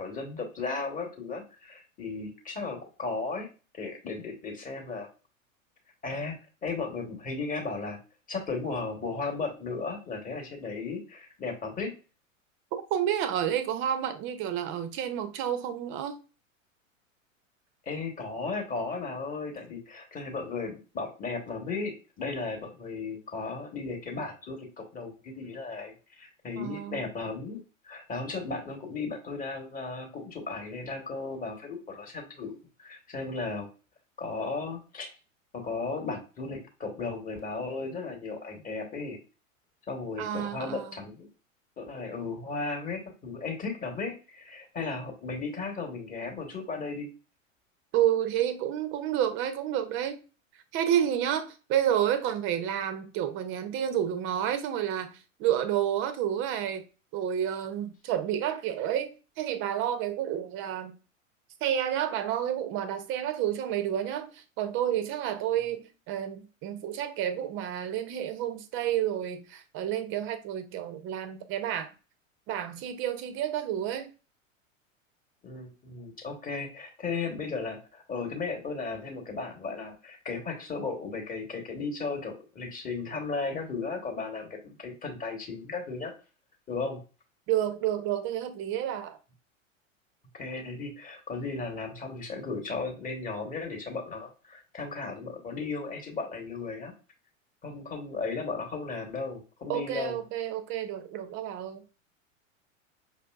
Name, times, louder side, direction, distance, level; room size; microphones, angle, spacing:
voice 1, 0.0-3.5 3.7-5.1 6.0-6.4 6.6-8.0 8.3-11.9 17.8-33.7 34.2-35.1 35.5-39.2 39.9-41.3 41.8-47.1 75.4-86.1 86.7-87.0 90.3-96.9 97.6-100.2, left 4 dB, 20° left, 1.1 m, -35 dB
voice 2, 12.9-16.2 26.6-27.0 40.2-40.9 47.9-50.2 50.7-56.8 57.1-61.0 61.6-71.9 72.5-74.1 87.5-89.2 99.7-101.8, right 10 dB, 30° right, 0.6 m, -30 dB
5.4 x 2.6 x 2.3 m
hypercardioid pair, 100°, 39 cm